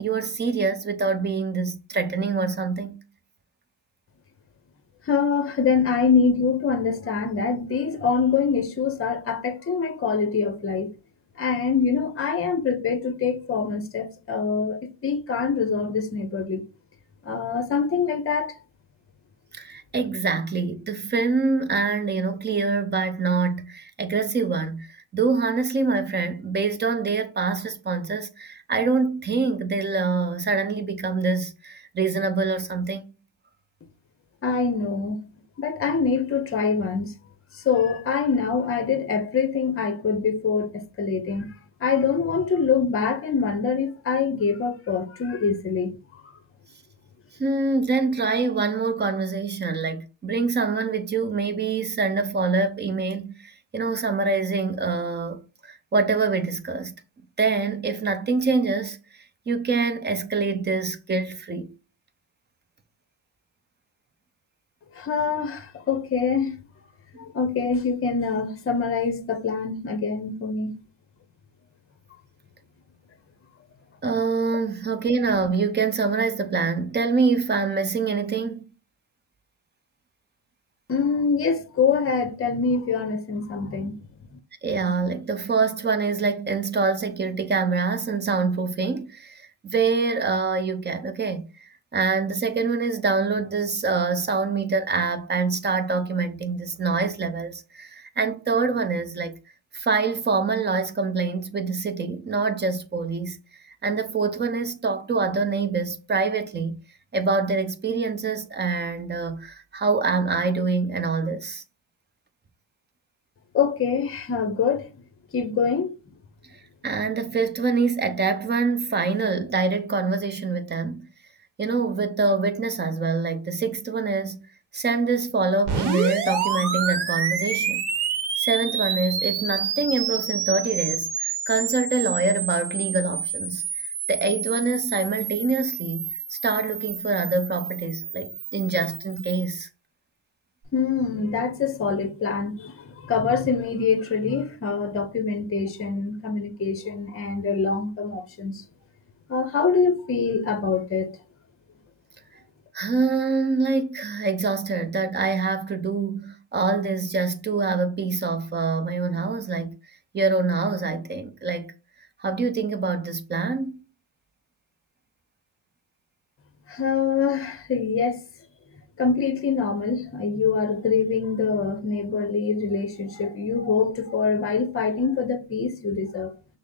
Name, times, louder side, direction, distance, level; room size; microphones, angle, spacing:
voice 1, 0.0-3.0 19.5-33.0 47.4-56.9 57.4-61.7 74.0-78.6 84.6-99.3 99.7-103.4 103.6-106.8 107.1-111.6 116.8-121.1 121.6-124.4 124.7-127.8 128.4-133.6 134.1-139.7 152.7-159.7 160.1-161.7 162.2-163.7, right 4 dB, 20° right, 0.7 m, -25 dB
voice 2, 5.1-10.9 11.4-16.6 17.2-18.6 34.4-35.3 35.6-37.1 37.5-41.5 41.8-46.0 64.9-66.6 67.2-70.8 80.9-84.0 113.5-114.9 115.3-115.9 140.7-148.6 149.3-151.2 166.7-168.2 169.0-176.3, left 5 dB, 25° left, 0.8 m, -24 dB
sound 1, 125.7-139.5, right 7 dB, 55° right, 1.0 m, -28 dB
6.0 x 2.1 x 3.7 m
cardioid pair, 120°, 49 cm